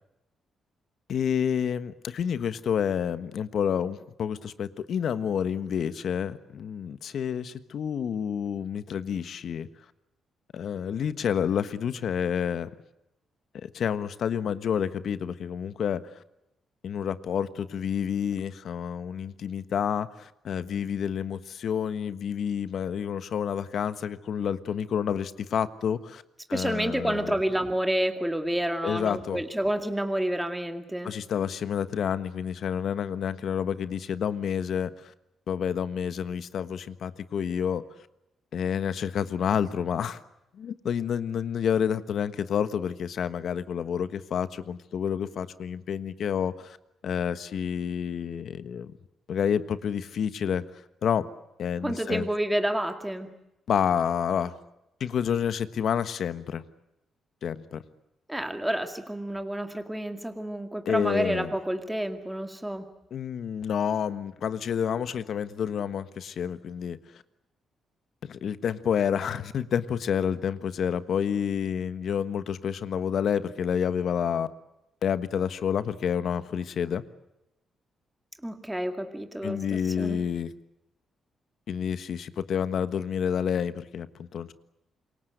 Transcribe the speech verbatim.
Ehm, e quindi questo è è un po' la un po' questo aspetto. In amore invece, mhmm, se se tu mi tradisci, ehm, lì c'è la la fiducia è ehm, c'è uno stadio maggiore, capito, perché comunque in un rapporto tu vivi, uhm, un'intimità, ehm, vivi delle emozioni, vivi magari, non lo so, una vacanza che con la il tuo amico non avresti fatto, Specialmente quando ehm trovi l'amore quello vero, no, non quel esatto. cioè quando ti innamori Poi ci veramente. stavo assieme da tre anni, quindi sai non è una neanche una roba che dici: "È da un mese", vabbè da un mese non gli stavo simpatico io, e ne ha cercato un altro, ma non gli non non non gli avrei dato neanche torto perché sai magari col lavoro che faccio, con tutto quello che faccio, con gli impegni che ho, ehm, si magari è proprio difficile, però, ehm, nel Quanto tempo senso vi vedevate? bah, cinque giorni a settimana sempre, sempre. Eh, allora sì, con una buona frequenza comunque, però magari era Ehm poco il tempo, non so. Mhmm, no, mhmm, quando ci vedevamo solitamente dormivamo anche assieme, quindi il tempo era il tempo c'era, il tempo c'era. Poi io molto spesso andavo da lei perché lei aveva la lei abita da sola perché è una fuorisede, Okay, ho capito la situazione. quindi quindi sì, si poteva andare a dormire da lei perché appunto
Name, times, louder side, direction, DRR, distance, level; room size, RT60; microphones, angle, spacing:
voice 1, 1.1-9.7 10.5-12.7 13.6-16.0 16.8-26.2 26.5-27.4 28.8-29.4 31.0-35.1 35.5-37.8 38.5-40.2 40.5-46.8 47.0-48.9 49.3-50.6 51.0-51.3 51.6-52.3 53.7-54.6 55.0-56.6 57.4-57.8 60.8-61.5 63.1-67.0 68.3-74.5 75.0-77.0 79.4-80.5 81.7-84.5, left 8 dB, 60° left, 13 dB, 1.4 m, -29 dB
voice 2, 26.5-31.1 51.8-53.3 58.3-62.9 78.4-80.2, right 1 dB, 5° right, 6 dB, 2.2 m, -29 dB
27.0 x 23.5 x 8.0 m, 0.91 s
cardioid pair, 145°, 0 cm